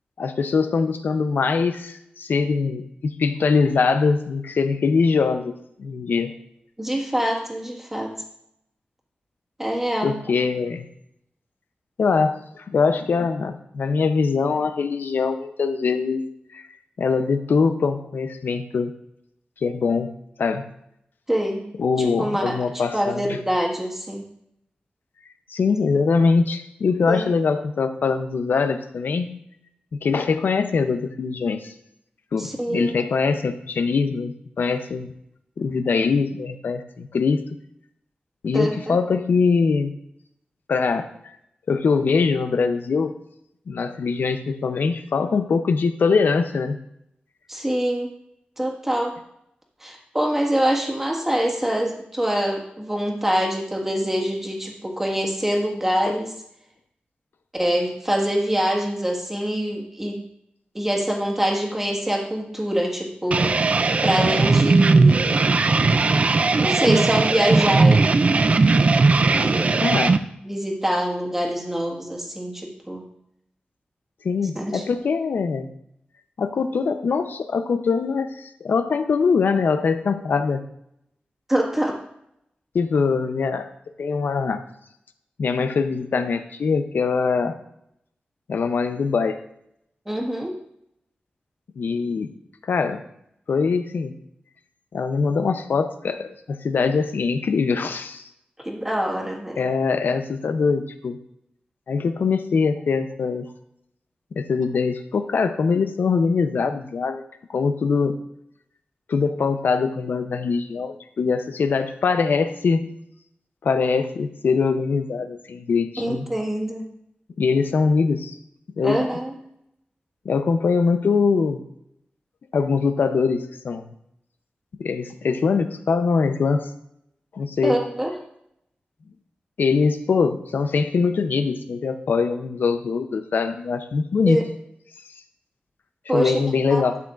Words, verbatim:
As pessoas estão buscando mais serem espiritualizadas do que serem religiosas hoje em dia. De fato, de fato. É real. Porque, sei lá, eu acho que a, na minha visão a religião muitas vezes ela deturpa um conhecimento que é bom, sabe? Tem. Tipo Ou uma, alguma tipo a passagem. verdade, assim. Sim, exatamente. E o que eu acho É. legal que eu estava falando dos árabes também, é que eles reconhecem as outras religiões. Tipo, eles Sim, reconhecem o cristianismo, eles reconhecem o judaísmo, reconhecem Cristo. E o que é, falta aqui, para o que eu vejo no Brasil, nas religiões principalmente, falta um pouco de tolerância, né? sim, total. Pô, mas eu acho massa essa tua vontade, teu desejo de, tipo, conhecer lugares, é, fazer viagens assim e, e, e essa vontade de conhecer a cultura, tipo, para além de, não sei, só viajar e, e visitar lugares novos, assim, tipo, Sim, é sabe? porque a cultura, não, só- a cultura não é, ela tá em todo lugar, né? Ela tá estampada. Total. Tipo, minha, eu tenho uma, minha mãe foi visitar minha tia, que ela, ela mora em Dubai. Uhum. E, cara, foi assim, ela me mandou umas fotos, cara. A cidade, assim, é incrível. Que da hora, É, velho. é assustador, tipo. Aí que eu comecei a ter essas, essas ideias. Pô, cara, como eles são organizados lá, né? Tipo, como tudo, tudo é pautado com base na religião, tipo, e a sociedade parece, parece ser organizada, assim, direitinho. Entendo. E eles são unidos. Eu, Aham. eu acompanho muito alguns lutadores que são é, is- é islâmicos, fala, não, é islãs, não sei. Aham. Eles, pô, são sempre muito unidos, sempre apoiam uns aos outros, sabe? Eu acho muito bonito. Acho Poxa, bem, bem legal.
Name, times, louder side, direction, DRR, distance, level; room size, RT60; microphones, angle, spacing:
voice 1, 0.2-5.5 5.8-6.3 10.0-10.9 12.0-16.2 16.5-16.6 17.0-18.9 19.6-20.1 20.4-20.7 21.8-23.4 25.5-29.4 30.0-31.7 32.3-35.1 35.6-37.4 38.4-39.9 40.7-41.1 41.7-43.2 43.7-46.8 56.1-56.2 69.8-70.2 74.2-75.7 76.4-80.6 82.7-83.7 84.0-84.6 85.4-87.5 88.5-89.4 91.8-92.3 92.6-93.0 93.5-94.1 94.9-98.3 99.6-101.2 101.9-103.5 104.4-107.2 107.5-108.1 109.1-112.9 113.6-116.3 117.4-118.4 118.8-119.0 120.2-121.6 122.5-123.9 124.8-126.7 127.3-127.8 129.6-134.4 136.1-137.0, left 5 dB, 80° left, 9 dB, 0.7 m, -22 dB
voice 2, 6.8-8.1 9.6-10.2 21.3-21.6 22.0-24.2 27.1-27.3 32.4-33.0 38.5-39.0 47.5-48.1 48.6-49.1 49.8-56.3 57.5-60.2 60.7-63.6 64.0-65.3 66.6-68.3 69.3-69.9 70.4-73.0 74.6-74.8 81.5-82.0 90.1-90.5 98.6-99.6 116.0-116.9 118.8-119.3 127.6-128.1 134.3-134.4 136.1-136.4 136.7-136.8, equal, 10° right, -1 dB, 1.7 m, -25 dB
sound 1, 63.3-70.2, right 3 dB, 40° right, 0.4 m, -18 dB
12.0 x 8.4 x 2.5 m, 0.76 s
wide cardioid pair, 140°, 3 cm